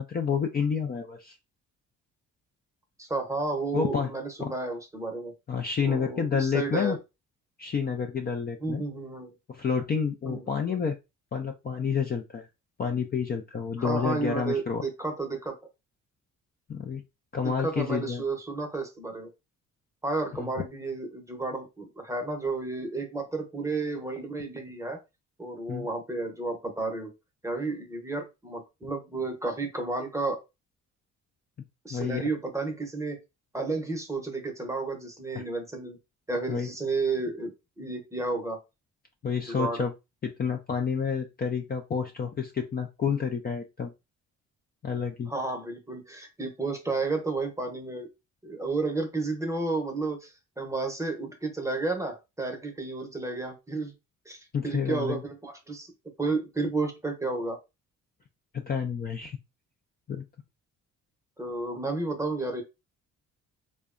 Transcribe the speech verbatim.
थे वो भी इंडिया में है बस। अच्छा हाँ, वो वो पाँच मैंने सुना है उसके बारे में। हाँ, श्रीनगर के तो डल इस लेक साइड में। है। श्रीनगर की डल लेक हम्म में हम्म हम्म हम्म वो फ्लोटिंग, वो हम्म, पानी पे, मतलब पानी से चलता है, पानी पे ही चलता है, वो हाँ हाँ, ये दो हज़ार ग्यारह में मैंने शुरू हुआ। देखा था देखा था। अभी कमाल देखा की था मैंने, चीज है। सु, सुना था इसके बारे में। हाँ यार, कमाल की ये जुगाड़ है ना, जो ये एकमात्र पूरे वर्ल्ड में यही है। और वो हम्म, वहां पे है जो आप बता रहे हो। यार ये ये भी यार, मतलब काफी कमाल का वही है। सिनेरियो। पता नहीं किसने अलग ही सोच लेके चला होगा, जिसने इन्वेंशन या फिर वही जिसने ये किया होगा वही सोच, जुगाड़। अब इतना पानी में तरीका, पोस्ट ऑफिस कितना कूल तरीका है, एकदम अलग ही। हाँ हाँ बिल्कुल। ये पोस्ट आएगा तो भाई पानी में। और अगर किसी दिन वो मतलब वहां से उठ के चला गया ना, तैर के कहीं और चला गया, फिर फिर फिर क्या होगा? अलग, फिर पोस्ट फिर पोस्ट का क्या होगा? पता नहीं भाई। फिर तो तो मैं भी बताऊं यार,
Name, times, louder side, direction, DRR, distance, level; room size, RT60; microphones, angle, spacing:
voice 1, 0.0-1.4 3.7-4.1 4.4-4.5 5.5-7.0 7.6-8.8 9.5-11.0 11.3-12.5 12.8-14.8 16.7-17.0 17.3-18.2 20.4-20.5 25.7-25.9 31.9-32.3 35.4-35.5 36.5-36.7 39.2-39.9 40.2-43.9 44.8-45.3 54.5-55.2 58.5-59.3 60.1-60.2, left 6 dB, 30° left, 3 dB, 0.4 m, -29 dB
voice 2, 3.0-5.3 5.8-7.0 8.6-9.3 10.3-10.8 13.8-15.6 17.4-19.3 20.0-25.0 25.4-27.1 27.4-30.4 31.8-33.2 33.5-36.0 36.3-38.6 39.5-39.8 45.3-48.1 48.4-53.9 54.3-55.9 56.2-57.6 61.4-62.6, right 3 dB, 10° right, 3 dB, 0.7 m, -32 dB
2.6 x 2.2 x 2.4 m, 0.25 s
cardioid pair, 90°, 30 cm